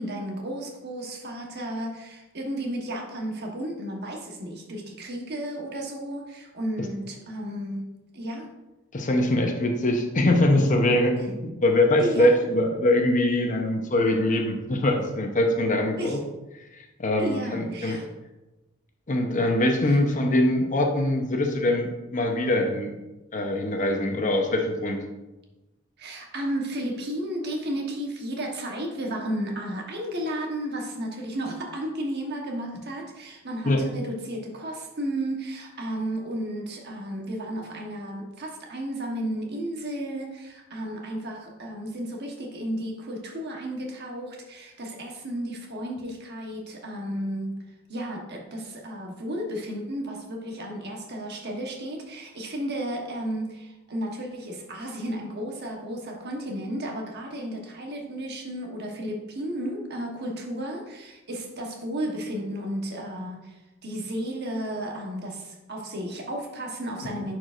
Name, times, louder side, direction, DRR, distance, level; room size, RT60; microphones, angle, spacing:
voice 1, 0.0-7.8 8.1-8.5 12.0-12.4 16.0-16.2 17.2-18.0 19.9-20.0 26.0-47.6 47.9-63.5 63.8-67.4, right 1 dB, 50° right, 0 dB, 1.2 m, -33 dB
voice 2, 8.9-16.2 16.7-18.0 19.1-22.9 23.3-25.0 33.6-33.8, left 1 dB, 40° left, 3 dB, 0.8 m, -23 dB
10.5 x 4.7 x 2.5 m, 1.0 s
head